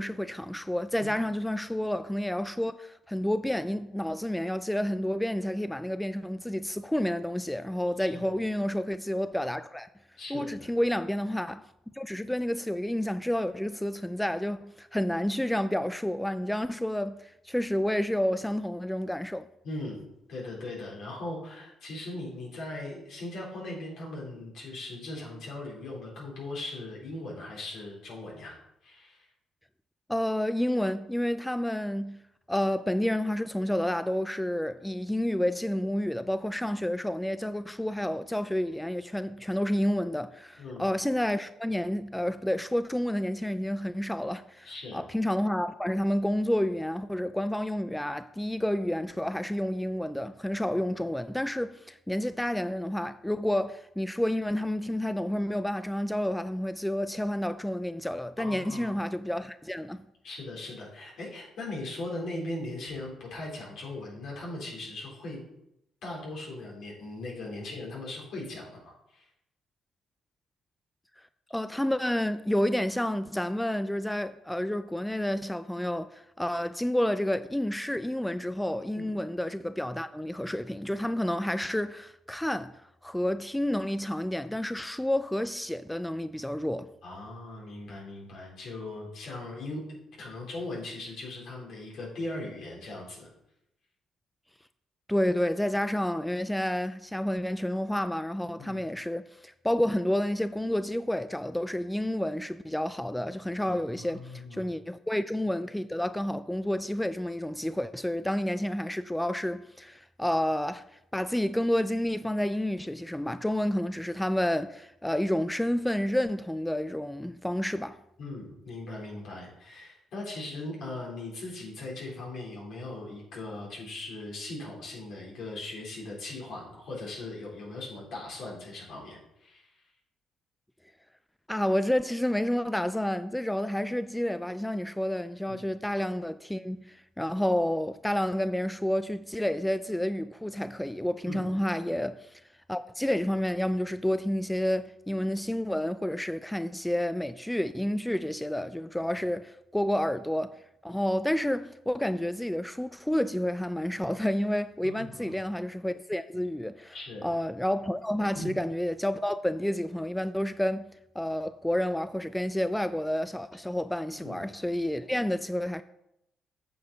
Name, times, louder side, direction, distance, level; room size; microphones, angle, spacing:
voice 1, 0.0-9.9 10.3-11.7 12.0-19.5 30.1-32.2 32.5-60.0 71.5-86.9 95.1-118.0 131.5-142.4 142.7-150.6 150.8-156.9 157.2-160.9 161.2-165.8, left 1 dB, 5° left, 0.3 m, -30 dB
voice 2, 8.0-8.3 10.2-10.7 19.6-20.0 20.3-29.3 40.6-40.8 44.6-45.0 58.4-59.0 60.2-65.4 66.0-69.2 79.0-79.1 87.0-93.3 98.6-98.8 103.7-104.7 118.2-129.7 135.5-135.6 141.3-141.5 154.8-155.3 156.9-157.3 158.3-158.5 164.2-164.4, left 2 dB, 70° left, 3.6 m, -39 dB
8.4 x 6.8 x 4.0 m
cardioid pair, 90°, 0 cm